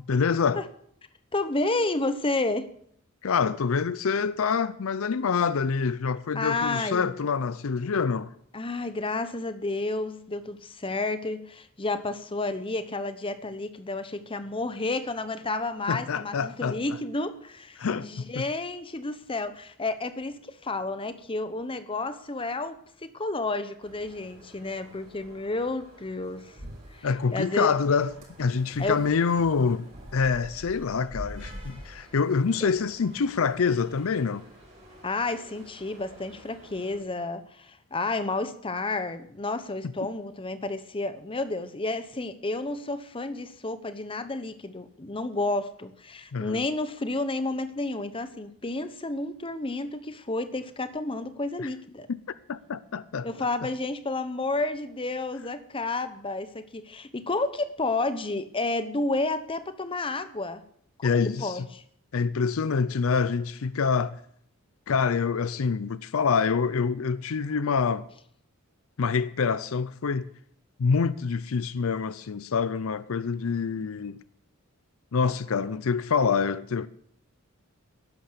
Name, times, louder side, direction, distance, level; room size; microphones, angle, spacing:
voice 1, 0.1-0.6 3.2-8.3 15.9-16.8 17.8-18.4 27.0-28.1 28.4-29.9 30.1-34.4 46.3-46.6 51.6-51.7 52.1-52.2 52.5-53.3 61.0-61.7 62.1-64.2 64.9-68.1 69.0-70.3 70.8-74.2 75.1-76.9, left 5 dB, 65° left, 0.5 m, -26 dB
voice 2, 1.3-2.7 6.3-7.1 8.5-26.5 26.9-27.1 27.3-27.7 28.8-29.0 31.5-31.6 32.6-32.7 35.0-52.1 53.2-60.6 61.0-61.8, left 2 dB, 25° left, 0.9 m, -31 dB
sound 1, 23.8-37.0, equal, 35° right, 6.3 m, -47 dB
12.0 x 11.0 x 6.7 m
head